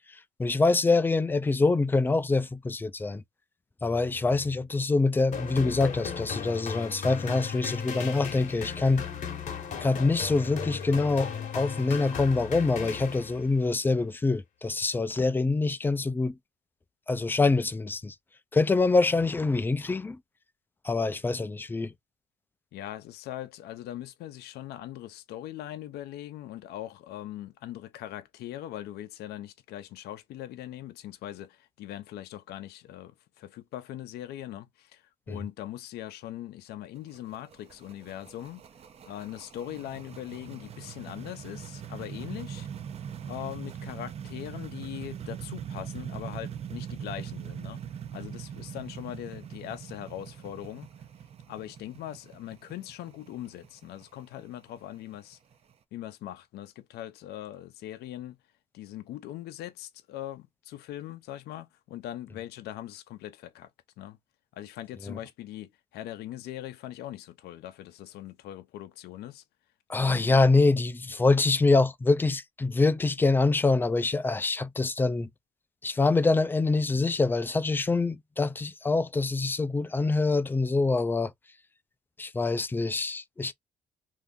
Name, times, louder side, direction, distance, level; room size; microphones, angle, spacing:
voice 1, 0.4-3.2 3.8-9.0 9.8-16.3 17.1-18.1 18.5-20.2 20.8-21.9 35.3-35.4 65.1-65.2 69.9-75.3 75.8-81.3 82.2-83.5, left 3 dB, 10° left, 0.4 m, -25 dB
sound 1, 5.3-13.6, left 7 dB, 50° left, 1.0 m, -36 dB
voice 2, 22.7-38.6 39.0-42.7 43.2-47.8 48.1-50.9 51.5-55.4 55.9-58.4 58.7-63.7 64.0-64.2 64.5-69.4 70.0-70.3, left 13 dB, 75° left, 0.6 m, -41 dB
sound 2, 37.0-55.7, right 8 dB, 35° right, 0.5 m, -42 dB
2.7 x 2.5 x 3.5 m
cardioid pair, 110°, 17 cm